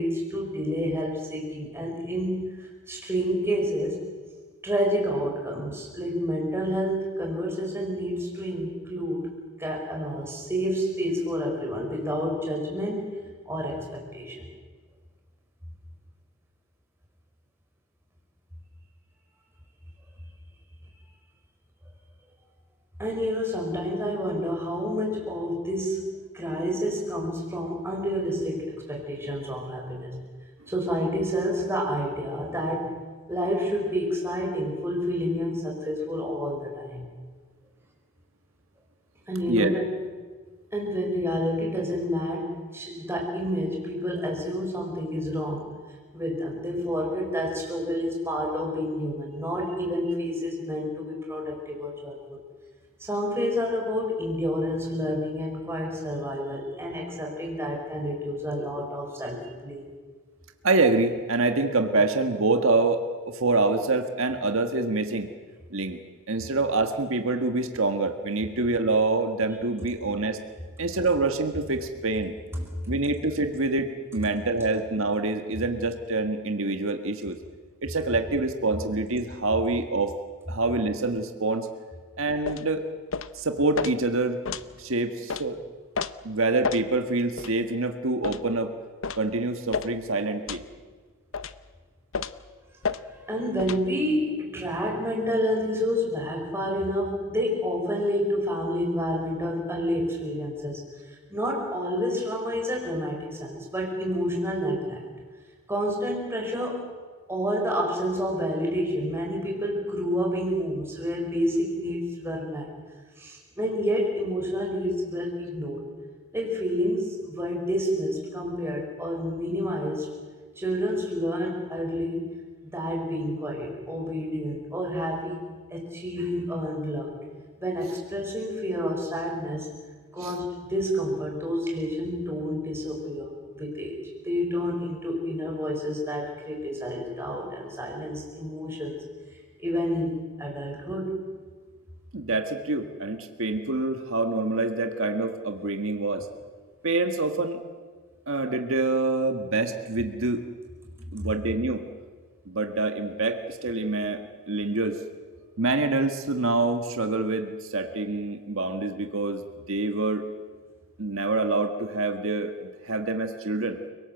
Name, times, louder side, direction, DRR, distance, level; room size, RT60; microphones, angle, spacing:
voice 1, 0.0-4.0 4.6-9.3 9.6-13.1 13.5-14.5 23.0-26.1 26.3-30.2 30.7-32.9 33.3-37.1 39.3-40.1 40.7-45.7 46.1-52.4 53.0-59.9 72.5-72.6 92.8-100.8 101.3-105.0 105.7-106.9 107.3-112.7 113.2-115.8 116.3-120.1 120.6-122.3 122.6-125.4 125.7-127.1 127.6-129.7 130.1-133.3 133.5-134.0 134.2-139.0 139.3-141.2, equal, 10° right, -1 dB, 5.3 m, -29 dB
voice 2, 60.6-65.3 65.7-66.0 66.3-70.4 70.8-72.3 72.9-77.4 77.8-80.1 80.5-81.7 82.2-82.9 83.3-84.4 84.8-85.6 86.2-88.7 89.2-90.6 130.2-130.3 142.1-146.3 146.8-147.6 148.3-150.4 151.1-151.9 152.5-155.0 155.6-159.4 159.7-160.3 161.0-162.5 162.8-163.8, right 3 dB, 65° right, 6 dB, 1.6 m, -26 dB
sound 1, 82.5-82.7 83.1-83.3 83.8-83.9 84.4-84.7 85.3-85.4 85.9-86.1 86.6-86.8 87.4-87.5 88.2-88.4 89.0-89.2 89.7-89.9 90.5-90.7 91.3-91.6 92.1-92.4 92.8-93.0 93.6-93.8, left 5 dB, 60° left, 0.9 m, -30 dB
30.0 x 18.5 x 7.9 m, 1.5 s
head